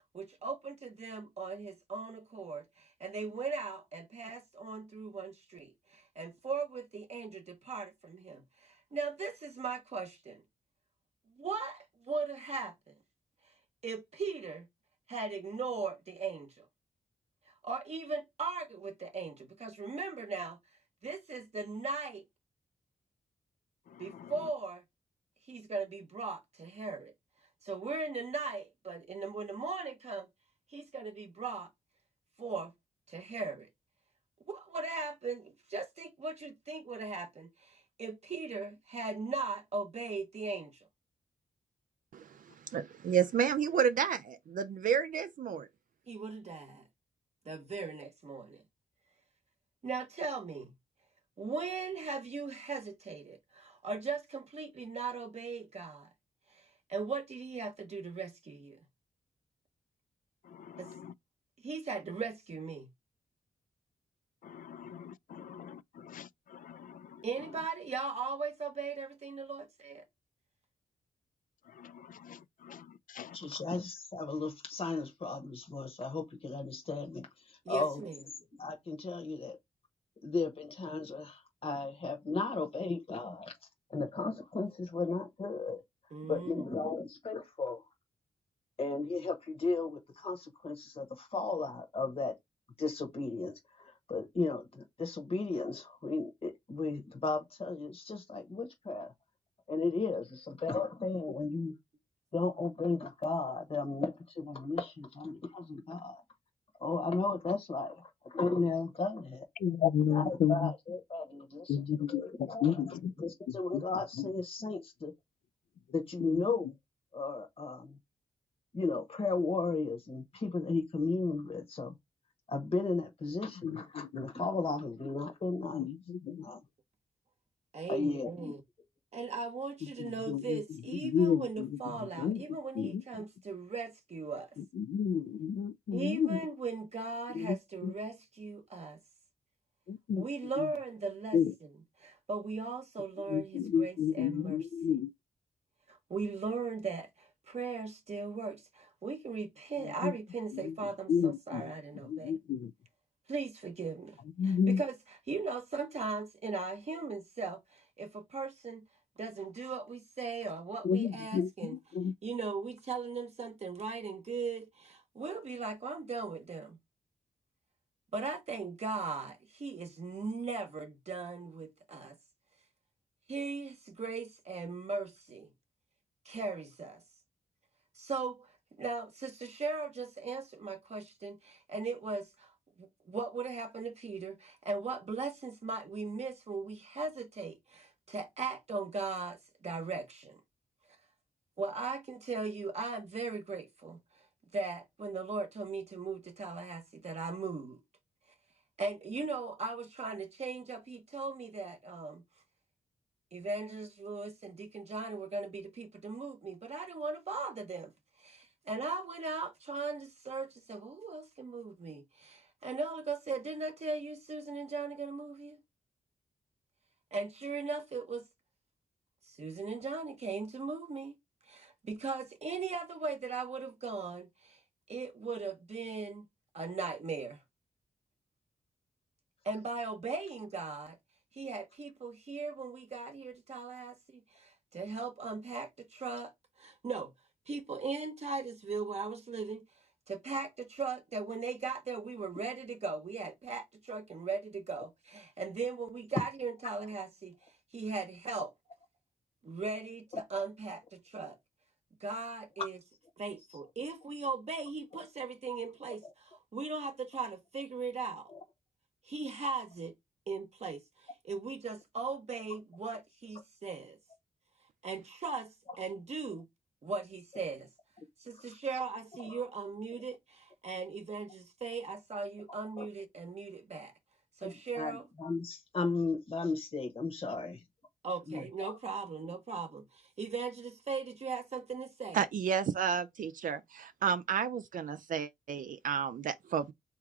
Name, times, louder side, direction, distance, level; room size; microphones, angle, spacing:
voice 1, 0.1-10.4 11.4-12.9 13.8-14.7 15.1-16.7 17.6-20.6 21.0-22.2 24.0-24.8 25.5-27.1 27.6-30.3 30.7-31.7 32.4-32.7 33.1-33.7 34.5-40.8 46.1-46.9 47.5-48.6 49.8-50.7 51.4-56.1 56.5-58.8 60.8-60.9 61.6-62.9 67.2-70.0 77.7-78.2 86.1-86.6 127.7-128.6 129.1-134.6 135.9-139.0 140.2-141.4 142.0-144.6 145.9-152.4 153.3-154.2 154.4-154.9 155.3-158.8 159.2-161.8 162.2-166.8 168.1-172.2 173.3-175.5 176.2-177.0 178.0-178.5 178.8-182.5 182.8-190.4 191.6-194.2 194.5-197.8 198.8-202.2 203.3-207.9 208.2-215.6 217.1-218.2 219.3-221.2 221.5-224.6 224.9-226.3 226.5-227.4 229.4-231.0 231.3-236.3 236.6-237.1 237.5-239.6 240.1-247.4 247.7-248.5 249.4-251.4 252.0-252.8 253.2-258.3 259.0-259.9 260.3-264.0 264.8-266.5 266.8-267.7 268.2-273.9 274.4-275.1 278.0-282.2, right 4 dB, 50° right, 0.8 m, -38 dB
voice 2, 23.9-24.3 60.4-61.1 64.4-67.2 71.7-73.4 109.6-110.7 111.7-113.1 113.5-113.8 114.2-114.3 116.2-116.4 123.6-124.3 125.6-126.6 130.0-130.6 130.9-133.2 134.6-136.4 137.3-137.6 137.8-137.9 139.9-140.2 140.6-140.7 141.3-141.5 143.3-145.1 149.8-150.1 150.5-151.7 152.0-152.7 154.4-154.8 160.8-162.1, left 8 dB, 70° left, 0.4 m, -33 dB
voice 3, 42.7-45.7 282.1-286.7, right 7 dB, 70° right, 0.4 m, -31 dB
voice 4, 73.3-78.0 78.6-79.6 80.2-83.5 83.9-85.8 86.3-87.8 88.8-92.3 92.8-99.1 99.7-101.7 102.3-106.2 106.8-109.4 110.1-111.7 112.1-112.9 113.2-115.1 115.9-116.7 117.1-118.0 118.7-121.9 122.5-125.9 126.3-126.6 127.9-128.5 269.2-269.4 272.8-272.9 274.4-277.6 278.3-278.7, left 3 dB, 45° left, 1.1 m, -35 dB
3.6 x 2.8 x 4.6 m
wide cardioid pair, 120°, 14 cm